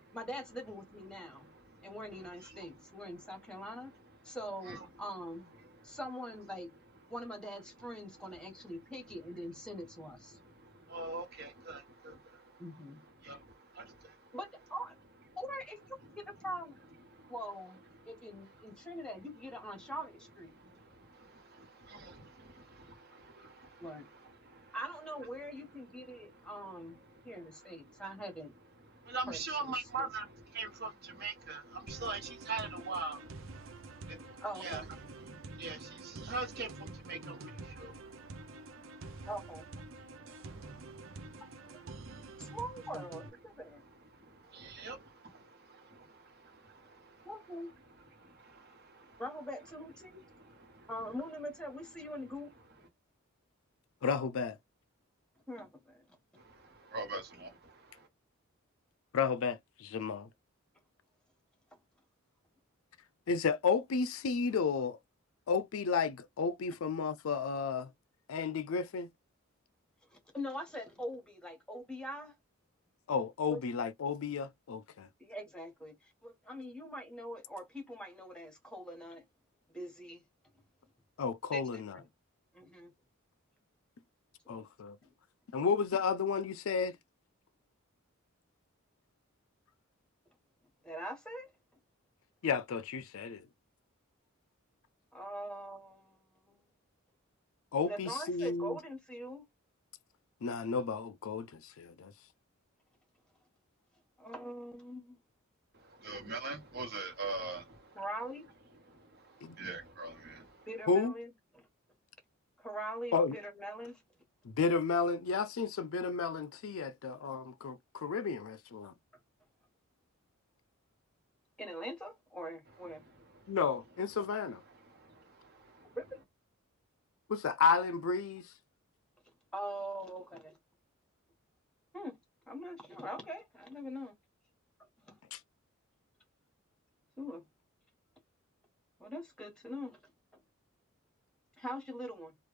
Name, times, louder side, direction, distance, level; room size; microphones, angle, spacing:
voice 1, 0.0-1.5 1.8-3.9 4.2-5.5 5.8-6.7 7.1-10.4 12.6-13.0 14.3-14.9 15.4-16.7 17.3-17.8 18.1-20.6 23.8-24.0 24.7-27.0 27.2-28.5 29.3-29.7 30.0-30.1 34.4-34.8 39.3-39.6 42.4-43.8 47.2-47.7 49.2-50.2 50.9-52.5 55.5-56.2 70.1-72.3 73.5-73.6 75.2-79.2 79.7-80.2 81.5-81.8 82.5-82.9 84.4-84.6 90.8-91.5 95.1-96.2 96.5-96.6 97.8-99.4 104.2-105.2 107.9-108.5 110.7-111.3 111.5-111.7 112.6-114.0 121.6-123.0 126.0-126.1 129.5-130.5 131.9-132.2 132.5-134.1 135.1-135.2 137.2-137.4 139.0-140.0 141.6-142.3, equal, 5° left, 1.2 m, -43 dB
voice 2, 1.3-3.3 4.3-4.4 4.6-4.9 5.7-6.0 9.0-9.1 10.3-12.6 13.2-14.4 17.1-17.3 18.0-18.1 18.8-18.9 20.5-24.8 26.0-26.5 27.0-28.0 28.9-34.8 35.2-39.3 39.9-42.6 43.6-47.3 48.1-49.2 50.3-50.9 56.4-58.1 105.7-108.0 108.9-110.7 123.4-123.5 124.8-126.0, right 3 dB, 50° right, 1.4 m, -45 dB
sound 1, 31.9-43.3, right 2 dB, 65° right, 0.6 m, -48 dB
voice 3, 54.0-54.6 59.1-60.3 63.3-65.0 65.5-67.9 68.3-69.1 73.1-75.1 81.2-82.0 84.5-85.0 85.5-87.0 92.4-93.5 97.7-98.8 100.4-102.1 109.4-109.6 110.9-111.1 113.1-113.4 114.4-118.9 123.5-124.6 127.3-128.5 135.3-135.4, left 5 dB, 70° left, 0.4 m, -32 dB
3.2 x 2.3 x 3.3 m
head